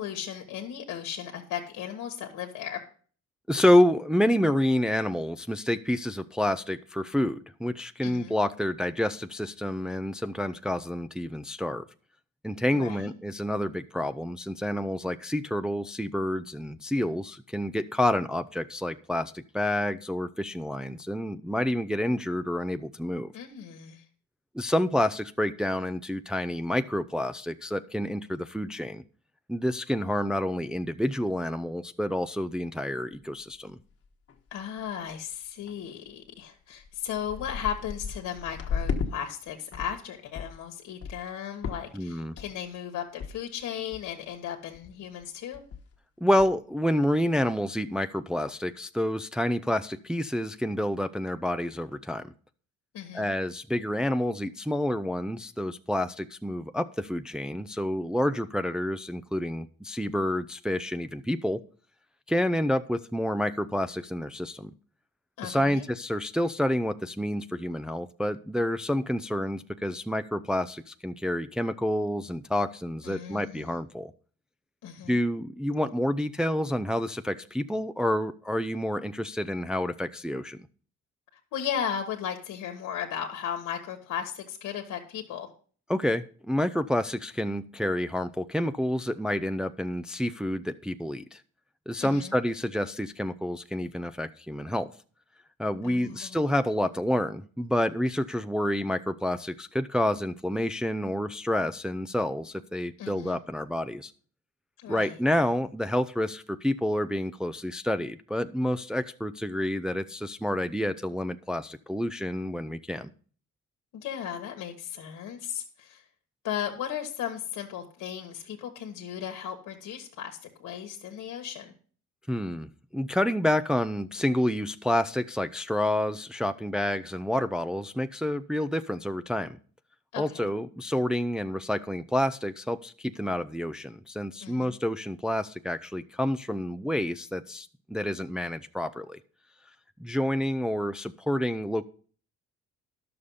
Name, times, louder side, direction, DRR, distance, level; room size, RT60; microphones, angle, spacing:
voice 1, 0.0-2.8 8.0-8.4 12.7-13.1 23.3-24.0 34.5-45.6 52.9-53.3 65.4-65.9 73.0-73.8 74.8-75.2 81.5-85.5 92.0-92.3 95.8-96.4 103.0-103.4 104.8-105.2 113.9-116.0 116.4-121.7 130.1-130.5 134.4-134.8, left 9 dB, 85° left, 4 dB, 1.4 m, -36 dB
voice 2, 3.5-11.8 12.4-23.3 24.5-29.0 29.5-33.8 41.9-42.3 46.2-52.3 53.1-61.6 62.3-64.7 65.4-74.1 75.1-80.6 85.9-91.4 91.9-94.9 95.6-104.1 104.9-113.1 122.3-129.6 130.2-139.2 140.0-141.8, left 1 dB, 5° right, 10 dB, 0.5 m, -28 dB
sound 1, 33.1-33.2 33.7-33.8 34.1-34.5 34.8-35.1 35.7-35.8 36.4-36.5 36.8-39.1 39.5-40.0 40.4-40.6 41.0-41.3 41.6-42.1 42.4-42.7 43.2-43.3 43.6-43.7 43.9-44.3 44.7-44.9 45.2-45.3 45.5-46.0 46.4-46.5, left 6 dB, 50° left, 1.3 m, -35 dB
11.5 x 6.8 x 5.5 m, 0.43 s
cardioid pair, 90°, 30 cm